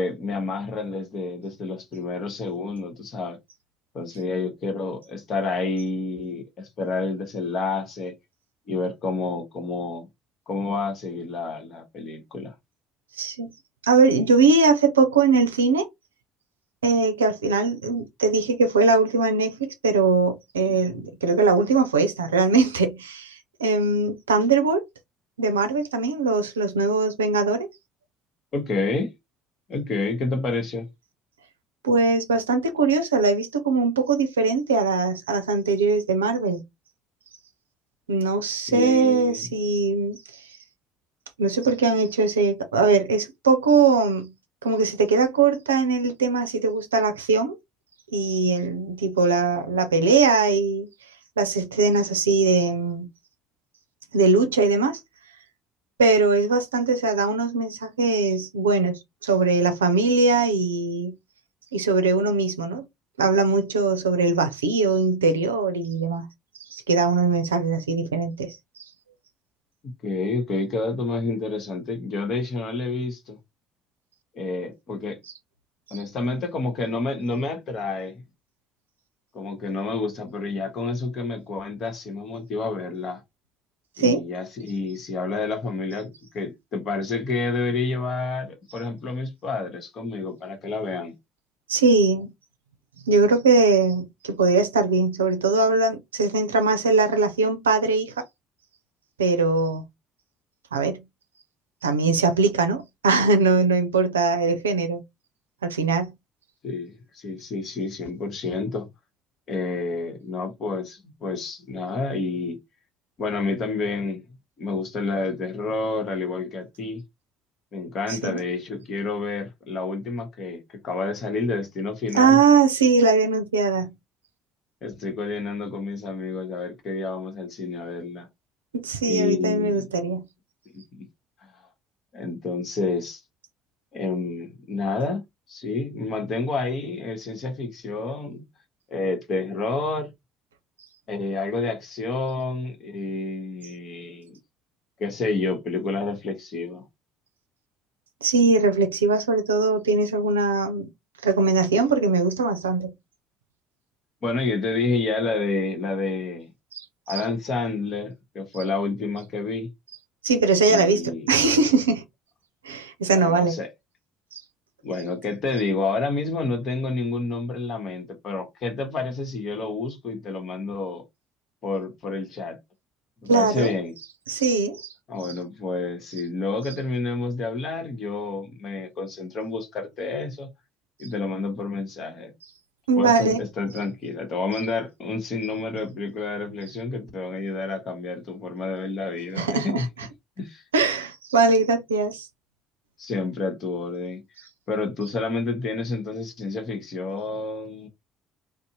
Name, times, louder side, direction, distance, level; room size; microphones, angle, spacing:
voice 1, 0.0-3.4 3.9-8.1 8.7-10.1 10.5-12.5 20.6-20.8 28.5-29.1 29.7-30.9 38.7-39.5 70.0-73.4 74.3-75.2 75.9-78.2 79.3-83.2 84.0-91.1 106.6-108.9 109.5-112.6 113.2-114.2 114.6-117.0 117.7-122.4 124.8-128.3 129.1-129.9 130.7-131.1 132.1-133.2 133.9-135.2 135.5-138.4 138.9-140.1 141.1-144.3 145.0-146.8 154.2-156.5 157.1-159.7 160.7-161.3 163.1-163.7 164.8-171.0 171.6-172.6 173.2-173.9 175.1-180.5 181.0-182.3 182.9-189.9 190.4-190.6 193.0-194.2 194.7-197.9, left 3 dB, 55° left, 0.9 m, -29 dB
voice 2, 13.2-13.5 13.8-15.9 16.8-24.8 25.4-27.7 31.8-36.6 38.1-40.2 41.4-44.3 44.6-47.6 48.1-50.9 51.4-53.1 54.1-55.0 56.0-61.2 61.7-62.8 63.2-66.2 66.7-68.6 84.0-84.2 91.7-92.3 93.1-98.1 99.2-99.8 100.7-101.0 101.8-105.0 105.6-106.1 118.1-118.4 122.1-123.9 128.8-130.3 148.2-150.9 151.2-152.9 156.7-156.8 160.2-162.0 162.6-163.5 164.3-164.4 173.3-173.7 174.3-174.9 182.9-183.4 189.4-189.9 190.7-192.3, right 4 dB, 90° right, 0.4 m, -21 dB
2.6 x 2.0 x 2.8 m
hypercardioid pair, 55°, 0 cm